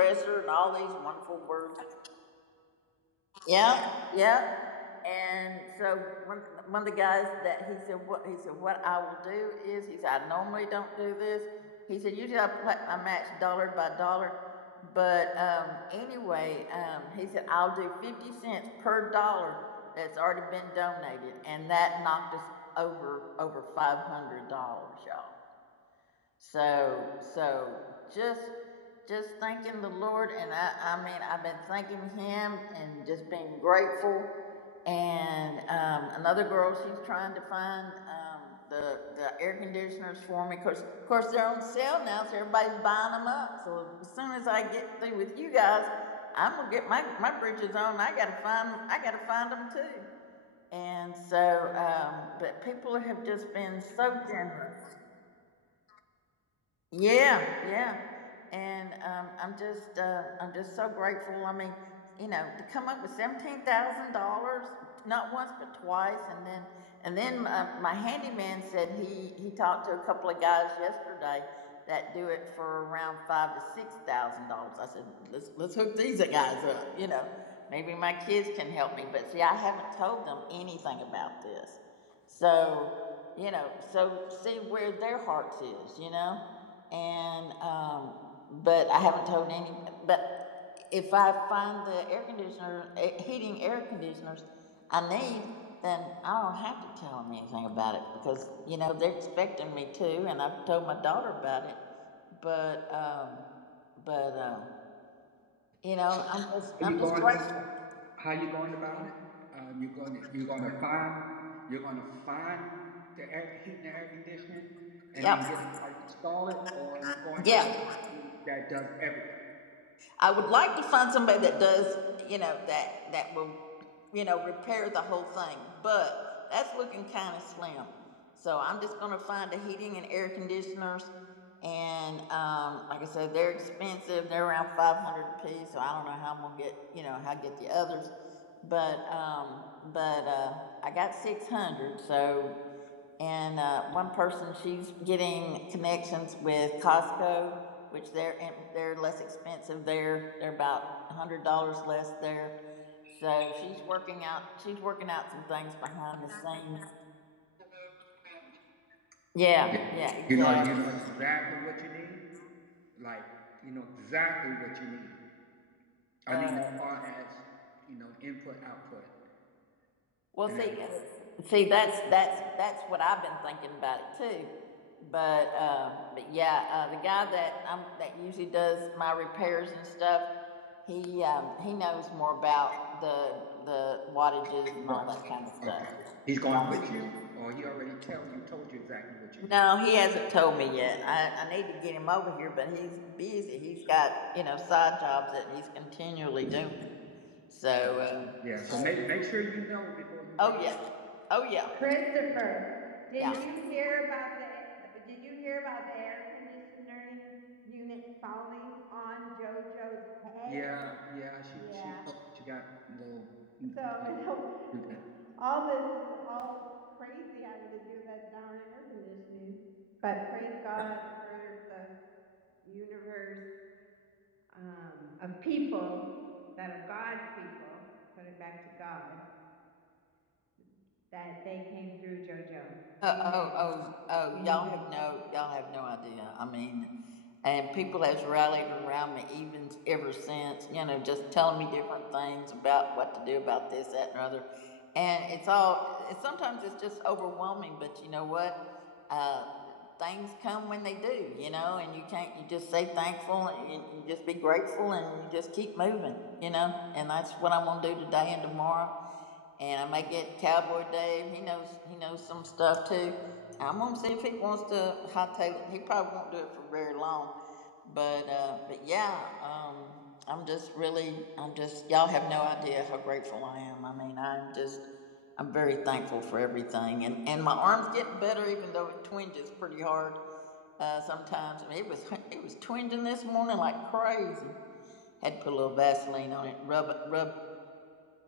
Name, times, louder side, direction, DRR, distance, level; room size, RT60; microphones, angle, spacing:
voice 1, 0.0-1.9 3.4-4.4 5.0-11.4 11.9-14.3 14.8-19.6 19.9-22.4 22.8-25.3 26.5-27.1 27.4-27.8 28.1-28.4 29.1-34.2 34.9-40.8 41.1-43.9 44.2-45.9 46.3-50.0 50.7-54.7 56.9-58.0 58.5-61.8 62.2-64.6 65.0-65.5 65.8-66.7 67.0-71.4 71.9-77.3 77.7-81.7 82.4-82.9 83.4-86.4 86.9-88.1 88.5-90.2 90.9-94.4 94.9-95.4 95.8-101.7 102.4-103.4 104.0-104.7 105.8-107.4 115.1-115.7 117.0-118.0 120.2-121.9 122.2-123.5 124.1-126.1 126.5-127.9 128.4-131.0 131.6-138.0 138.6-142.5 143.2-147.5 147.9-150.8 151.1-152.5 153.2-156.8 159.3-160.7 166.3-166.7 170.4-171.1 171.4-174.5 175.0-180.2 180.9-185.9 186.5-186.8 189.5-196.7 197.6-198.3 198.7-198.9 200.4-200.8 201.3-201.7 203.2-203.4 233.0-236.9 237.4-244.4 244.9-248.5 249.1-249.5 250.0-256.1 256.4-258.9 259.6-263.1 263.6-267.3 267.9-270.0 270.3-274.8 275.4-280.1 280.8-284.5 285.2-287.3, left 8 dB, 50° left, 11 dB, 0.6 m, -31 dB
voice 2, 106.7-107.2 108.2-109.1 109.5-111.2 111.7-112.8 113.2-114.7 115.1-115.9 116.2-117.7 118.1-119.4 153.0-153.2 157.7-157.9 158.2-158.5 160.3-162.2 163.0-163.2 163.6-165.1 166.3-167.3 167.9-169.1 170.5-170.7 184.9-185.0 185.6-185.9 186.3-187.1 187.4-189.5 193.5-193.6 196.4-196.6 198.4-200.6 203.3-203.4 210.5-211.9 212.5-212.6 212.9-213.3 213.6-213.7 214.7-214.8 220.8-220.9, right 2 dB, 20° right, 2 dB, 0.7 m, -36 dB
voice 3, 201.8-202.6 203.1-207.3 207.6-210.7 211.6-212.0 213.8-215.0 215.4-216.6 217.0-219.6 220.0-221.9 222.6-223.4 224.5-226.0 226.6-227.8 228.2-228.5 228.8-229.2 231.1-232.8 233.1-233.6 234.3-234.8, right 4 dB, 75° right, 3 dB, 1.0 m, -38 dB
8.3 x 7.8 x 6.0 m, 2.3 s
cardioid pair, 110°, 43 cm